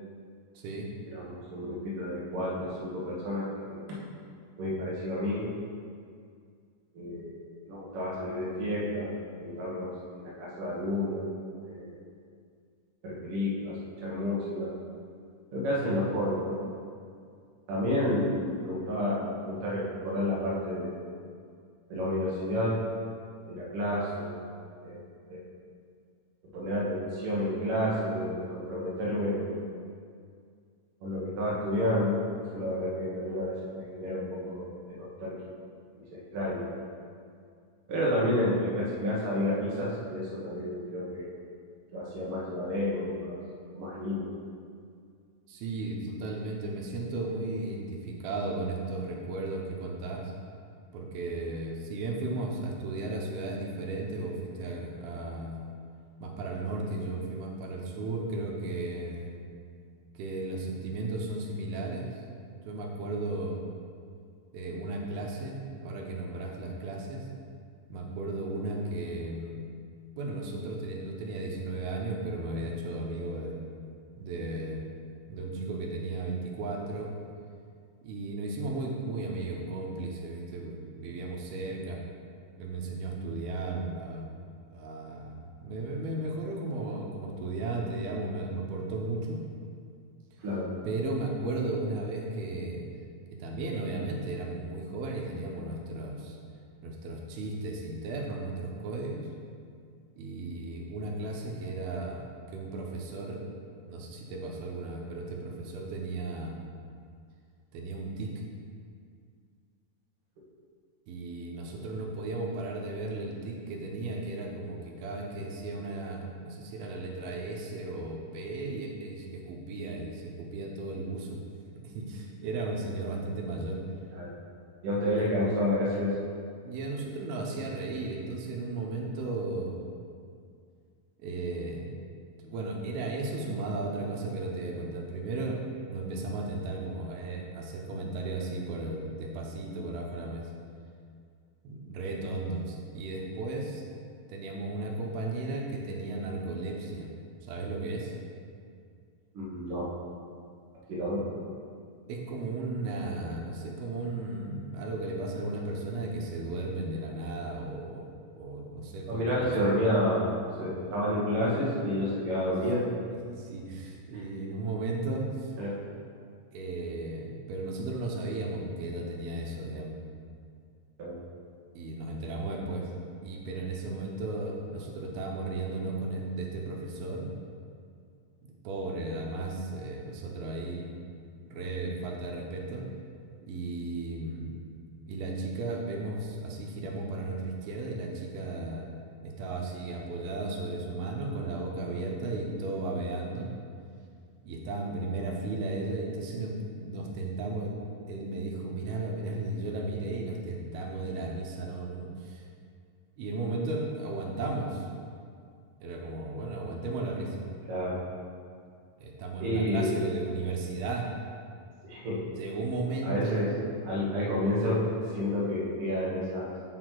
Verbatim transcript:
Sí, Éramos un grupito de cuatro o cinco personas que eran muy parecidos a mí. Eh, nos gustaba salir de fiesta, juntarnos en la casa de alguno, eh, ver películas, escuchar música, lo que hacen los jóvenes, ¿no? También me gustaba, me gusta recordar la parte de, de la universidad, de la clase, de, de- de poner atención en clase, de, de comprometerme con lo que estaba estudiando. Eso la verdad que también a veces me genera un poco de nostalgia y se extraña. Pero también en, en reciclarse había risas y eso también creo que lo hacía más llevadero o más, o más lindo. sí, totalmente. Me siento muy identificado con estos recuerdos que contás, porque si bien fuimos a estudiar a ciudades diferentes, vos fuiste a, a- más para el norte y yo me fui más para el sur, creo que, que los sentimientos son similares. Yo me acuerdo de una clase, ahora que nombrás las clases, me acuerdo una que, mm, bueno, nosotros teni- yo tenía diecinueve años, pero me había hecho amigo de, de, de un chico que tenía veinticuatro y nos hicimos muy, muy amigos, cómplices, ¿viste? Vivíamos cerca, él me enseñó a estudiar, a, a- me, me- me mejoró como, como estudiante, digamos, me, me aportó mucho. Claro, Pero me acuerdo una vez que, que también, obviamente, éramos muy jóvenes y teníamos nuestros, nuestros chistes internos, nuestros códigos. Y una clase que era que un profesor, no sé si te pasó alguna vez, pero este profesor tenía, tenía un tic y nosotros no podíamos parar de verle el tic que tenía, que era como que cada vez que decía una, no sé si era la letra S o P, y, y escupía y se escupía todo el buzo. Era un señor bastante mayor. claro. Y a ustedes les causaba gracia eso. Y a nosotros nos hacía reír, entonces en un momento, eh, bueno, era eso sumado a otra cosa que no te voy a contar. Primero nos empezamos a tentar como eh, a hacer comentarios así por despacito, por abajo de la mesa, re tontos. Y después teníamos una compañera que tenía narcolepsia. ¿Sabes lo que es? Mm, no, explícame. Es como una, no sé, como un, algo que le pasa a algunas personas de que se duermen de la nada o, o no sé, Ah, cualquier mirá, se cosa. dormía, se- estaban en clases y ella se quedaba dormida. Sí, y en un momento, Mirá, eh, pero nosotros no sabíamos que ella tenía eso, digamos, claro, y nos enteramos después. Y, pero en ese momento nosotros estábamos riéndonos con el- de este profesor, pobre, además, eh, nosotros ahí, re falta de respeto, y, y la chica, vemos, así giramos para nuestra izquierda y la chica estaba así apoyada sobre su mano con la boca abierta y todo babeando. Y estaba en primera fila ella, y entonces nos, nos tentamos, él me dijo, mirala, mirala, y yo la miré y nos tentamos de la risa, no, no. Y en un momento aguantamos, era como, bueno, aguantemos la risa. claro. Estamos en una clase Y de universidad. sí, Llegó un a momento, veces al, al comienzo siento que quedan esas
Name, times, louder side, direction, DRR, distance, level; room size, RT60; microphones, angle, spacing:
voice 1, 0.6-0.9 45.5-50.3 50.9-55.6 56.2-59.3 60.2-62.1 62.6-63.6 64.5-67.3 67.9-69.6 70.2-73.6 74.2-74.8 75.3-77.1 78.0-82.0 82.6-84.3 84.7-89.4 90.8-92.9 93.3-96.4 96.8-99.3 100.2-103.5 103.8-106.6 107.7-108.4 111.1-121.4 121.8-123.8 126.7-129.8 131.2-131.9 132.4-140.5 141.6-143.8 144.3-147.1 147.5-148.1 152.1-158.1 158.3-159.5 163.3-165.5 166.5-169.9 171.8-172.9 173.2-177.3 178.4-180.9 181.5-182.9 183.5-184.5 185.1-188.9 189.2-193.5 194.4-197.8 198.1-202.4 203.2-204.9 205.8-207.4 209.0-211.1 212.3-213.5, right 2 dB, 85° right, 0 dB, 2.7 m, -35 dB
voice 2, 1.1-4.0 4.6-5.4 6.9-7.4 7.7-9.1 9.4-11.2 11.6-12.0 13.0-14.7 15.5-16.6 17.7-21.0 21.9-22.8 23.4-24.4 24.8-25.4 26.5-29.6 31.0-32.2 32.5-35.3 36.1-36.7 37.9-41.3 41.9-43.4 43.7-44.3 90.4-90.7 124.1-124.3 124.8-126.2 149.3-149.9 150.9-151.3 159.1-160.3 160.6-162.8 164.1-164.3 165.6-165.8 171.0-171.2 207.7-208.0 209.4-209.9 211.8-212.2 213.0-213.5 213.8-216.5, left 1 dB, 55° right, -6 dB, 1.6 m, -30 dB
7.3 x 4.0 x 4.5 m, 2.2 s
omnidirectional pair, 4.3 m